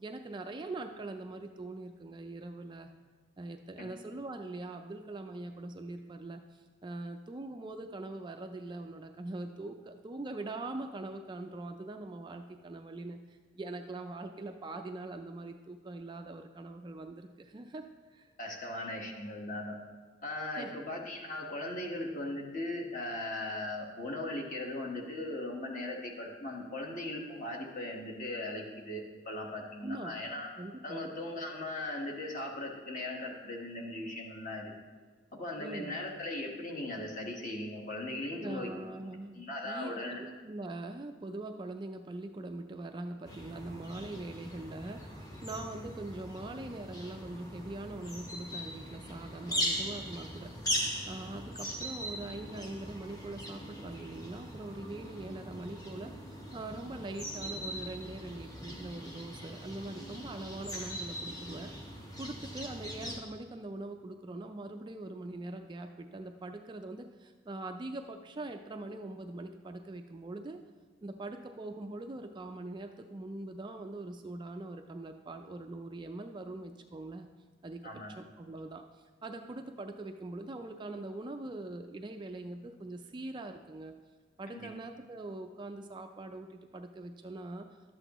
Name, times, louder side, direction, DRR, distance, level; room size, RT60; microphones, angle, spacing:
voice 1, 0.0-2.9 3.4-17.8 18.1-18.3 20.6-20.8 29.8-30.3 30.6-31.1 35.6-36.0 38.3-50.5 51.1-70.6 71.0-77.3 77.6-77.8 78.1-83.9 84.4-87.7, right 2 dB, 25° right, 5 dB, 0.3 m, -42 dB
voice 2, 18.4-19.7 20.2-30.5 30.8-34.7 35.3-38.7 39.3-40.2 77.8-78.1 84.5-84.7, left 1 dB, 40° left, 0 dB, 1.2 m, -38 dB
sound 1, 43.3-63.2, equal, 20° left, 1.1 m, -40 dB
11.5 x 7.9 x 3.0 m, 1.4 s
head